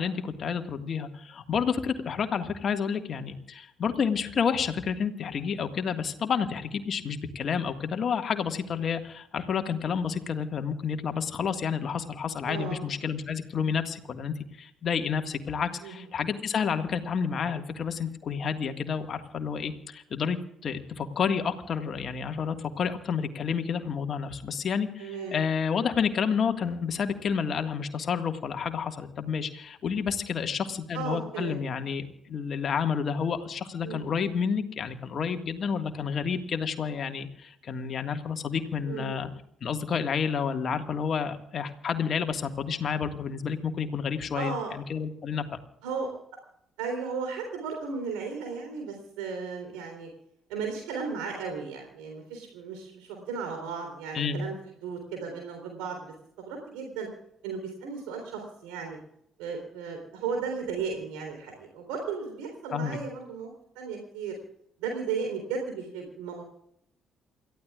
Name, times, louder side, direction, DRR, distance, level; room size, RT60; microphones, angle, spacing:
voice 1, 0.0-20.4 20.6-39.3 39.6-45.6 54.1-54.4 62.7-63.0, left 6 dB, 50° left, 7 dB, 1.8 m, -30 dB
voice 2, 12.5-12.9 15.8-16.0 25.0-25.4 30.9-31.6 33.8-34.1 38.9-39.3 44.3-44.7 45.8-46.1 46.8-50.1 50.5-54.5 54.8-57.1 57.4-59.0 59.4-63.5 63.8-64.4 64.8-66.4, right 5 dB, 75° right, 3 dB, 3.7 m, -35 dB
28.5 x 14.5 x 2.5 m, 0.74 s
hypercardioid pair, 45°, 0 cm